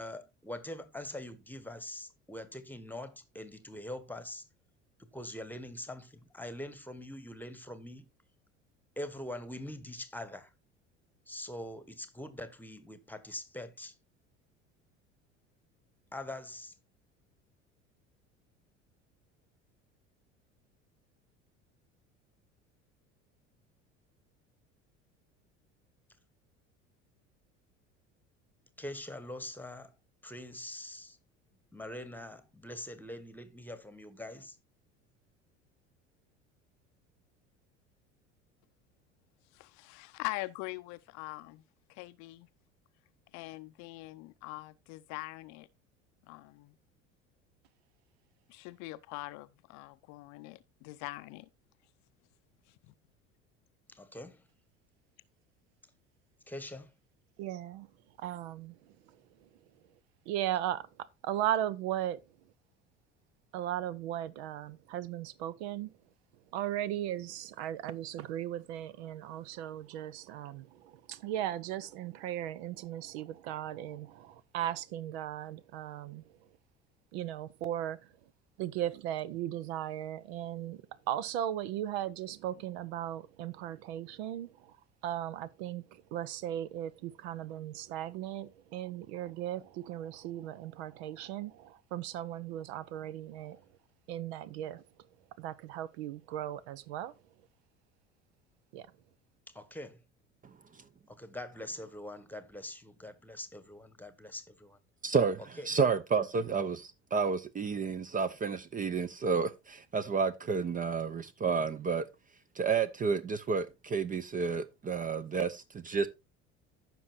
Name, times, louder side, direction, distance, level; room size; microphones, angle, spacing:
voice 1, 0.0-4.4 5.0-8.0 9.0-10.5 11.3-13.9 16.1-16.7 28.8-29.9 30.2-31.2 31.7-34.5 54.0-54.4 56.5-56.9 99.5-100.0 101.1-104.8 105.6-105.7, left 1 dB, 5° left, 1.3 m, -43 dB
voice 2, 39.5-41.6 41.9-42.5 43.3-45.7 46.3-46.7 48.5-51.5 52.9-53.0, left 21 dB, 50° left, 0.6 m, -43 dB
voice 3, 57.4-57.9 58.2-58.8 60.3-60.9 61.2-62.2 63.5-65.9 66.5-76.2 77.1-78.0 78.6-80.8 81.1-84.7 85.0-93.6 94.1-94.8 95.4-97.1 98.7-98.9, right 12 dB, 55° right, 0.7 m, -37 dB
voice 4, 105.0-112.1 112.6-116.1, right 5 dB, 20° right, 0.7 m, -31 dB
15.0 x 6.0 x 2.5 m
figure-of-eight pair, 65°, 38 cm